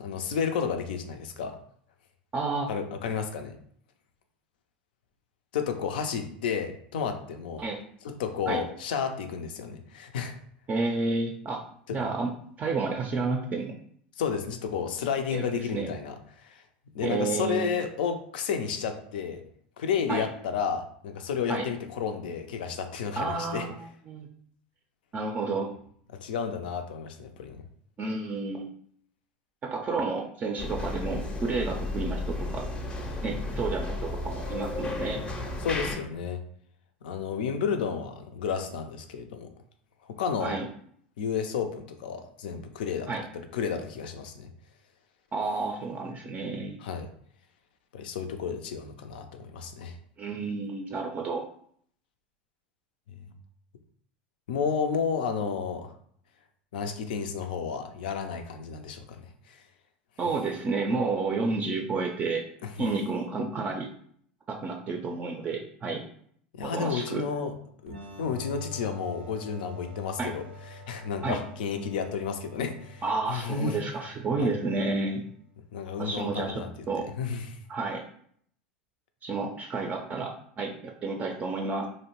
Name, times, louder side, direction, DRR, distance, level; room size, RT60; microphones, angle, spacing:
voice 1, 0.0-1.5 2.7-3.6 5.5-7.6 8.0-10.4 11.9-12.0 14.2-16.6 16.9-19.4 19.8-23.7 26.2-27.6 35.6-36.4 37.0-39.5 40.1-40.6 41.2-44.5 46.8-47.1 47.9-50.0 53.2-53.3 54.5-55.9 56.7-59.6 62.6-62.7 66.5-67.5 67.8-70.4 70.7-73.0 73.3-73.8 74.4-74.5 75.7-76.7 77.2-77.6, left 6 dB, 75° left, 7 dB, 0.4 m, -32 dB
voice 2, 2.3-2.7 7.6-7.8 8.5-8.6 10.7-11.6 11.9-12.3 12.6-13.8 15.3-15.9 17.0-17.7 20.1-20.2 21.5-21.7 23.2-23.8 24.1-24.3 25.1-25.7 28.0-28.7 29.6-32.7 33.2-35.2 40.4-40.6 43.1-43.2 45.3-46.8 50.2-51.4 60.2-62.4 62.8-63.9 64.5-66.0 66.6-67.2 70.2-70.3 71.2-71.4 73.0-75.2 76.0-77.1 77.7-78.0 79.2-81.9, right 3 dB, 30° right, 1 dB, 0.4 m, -30 dB
sound 1, 30.6-36.0, left 2 dB, 20° left, 0.5 m, -33 dB
sound 2, 67.9-75.3, left 2 dB, 85° right, 0.5 m, -45 dB
2.6 x 2.0 x 2.9 m, 0.63 s
hypercardioid pair, 90°, 5 cm